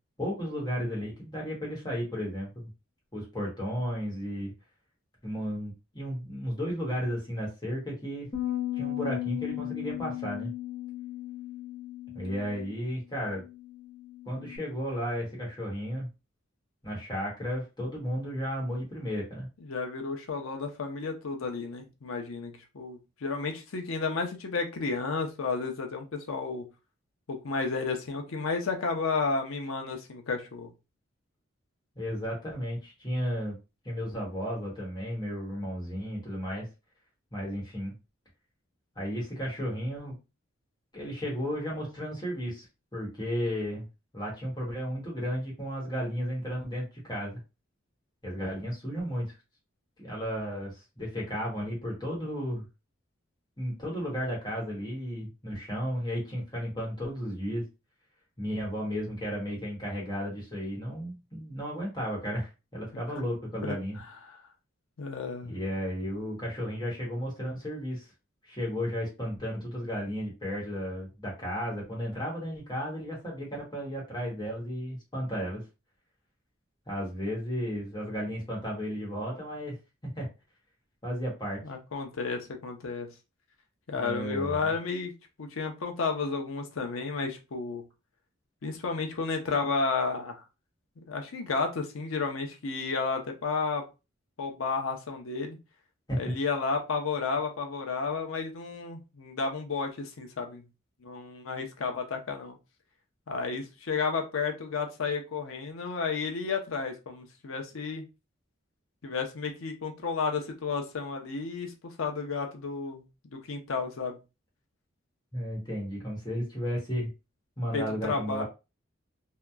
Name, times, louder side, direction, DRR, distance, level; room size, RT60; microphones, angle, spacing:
voice 1, 0.2-2.7 3.1-4.5 5.2-8.3 8.8-10.5 12.1-13.4 14.3-16.1 16.8-19.5 32.0-33.6 33.8-36.7 37.3-37.9 39.0-40.1 40.9-42.6 42.9-43.8 44.1-47.4 48.2-49.3 50.0-52.7 53.6-57.6 58.4-64.0 65.5-68.1 68.4-75.6 76.9-79.7 80.2-80.3 81.0-81.6 84.0-84.7 96.1-96.2 115.3-117.1 117.6-118.4, equal, 20° left, -3 dB, 1.1 m, -34 dB
sound 1, 8.3-14.6, left 14 dB, 40° left, 0.7 m, -36 dB
voice 2, 19.6-26.7 27.3-30.7 62.9-63.0 63.6-63.7 64.2-64.4 65.0-65.6 81.6-83.1 83.9-85.1 85.4-87.8 88.6-90.4 91.1-93.8 94.4-95.6 96.1-100.6 101.0-102.6 103.3-108.0 109.0-113.0 113.3-114.2 117.7-118.4, left 4 dB, 80° left, 4 dB, 0.6 m, -32 dB
2.8 x 2.2 x 2.3 m, 0.28 s
head